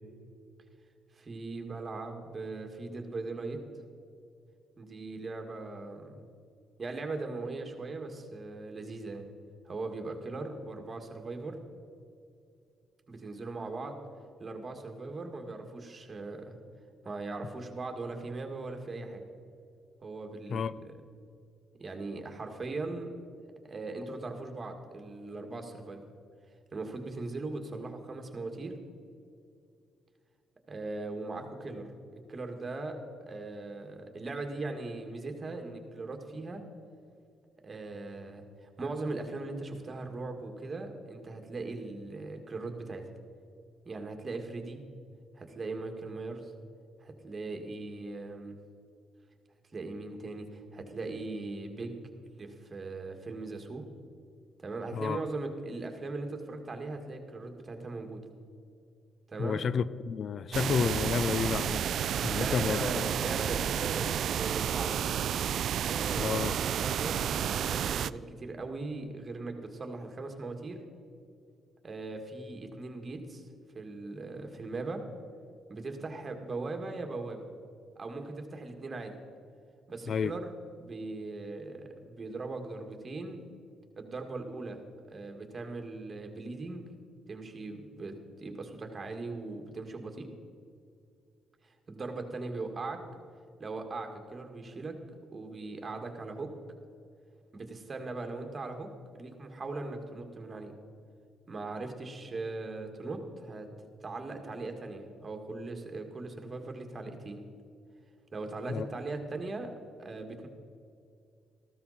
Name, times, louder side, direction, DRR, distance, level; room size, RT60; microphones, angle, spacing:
voice 1, 1.1-3.6 4.8-6.2 6.8-9.3 9.7-11.6 13.1-14.0 14.4-16.6 17.0-19.2 20.0-20.9 21.8-23.1 23.6-26.0 26.7-28.8 30.7-31.9 32.3-36.6 37.6-43.1 43.9-44.8 45.4-46.5 47.0-48.6 49.7-52.0 52.4-53.8 54.6-58.2 59.3-59.6 62.3-65.0 65.8-70.8 71.8-73.4 73.7-75.1 75.7-77.5 78.0-79.1 79.9-80.5 80.8-83.4 84.0-84.8 85.1-86.8 87.3-90.3 91.9-93.0 93.6-95.0 95.3-96.5 97.5-98.9 99.1-100.7 101.5-103.7 104.0-107.4 108.3-109.7 110.0-110.5, right 3 dB, 30° right, 4 dB, 2.0 m, -39 dB
voice 2, 59.4-61.9 62.2-63.1 66.2-66.6 80.1-80.3 108.7-108.9, left 6 dB, 55° left, 17 dB, 0.4 m, -31 dB
sound 1, 60.5-68.1, right 9 dB, 65° right, 0.3 m, -31 dB
14.5 x 13.0 x 4.3 m, 2.4 s
cardioid pair, 90°, 0 cm